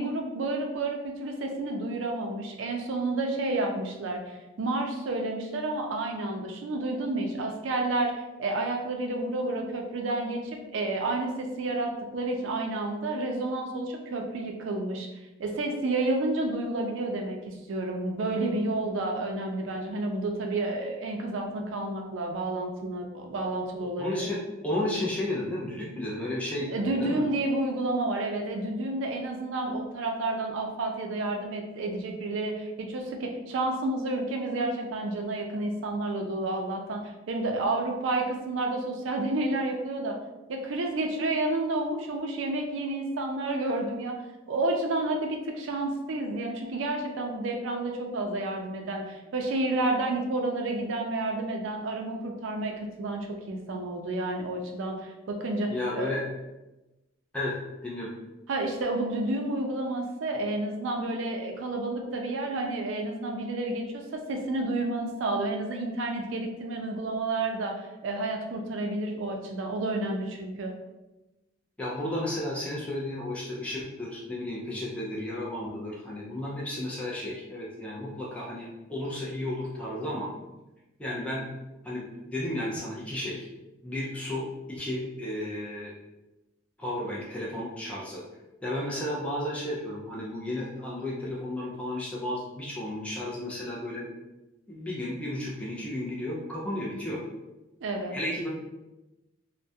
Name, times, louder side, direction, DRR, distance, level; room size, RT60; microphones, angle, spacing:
voice 1, 0.0-15.1 15.4-24.3 26.7-37.0 37.3-40.2 40.5-44.1 44.5-56.1 58.5-70.7 97.8-98.2, right 2 dB, 80° right, 2 dB, 0.4 m, -30 dB
voice 2, 23.8-24.4 24.6-27.2 55.7-56.2 57.3-57.5 57.8-58.1 71.8-80.3 81.0-81.5 81.8-83.5 83.8-85.9 86.8-88.2 88.6-94.1 94.7-97.2 98.1-98.5, left 1 dB, 5° left, -5 dB, 0.4 m, -33 dB
2.3 x 2.1 x 2.6 m, 1.0 s
head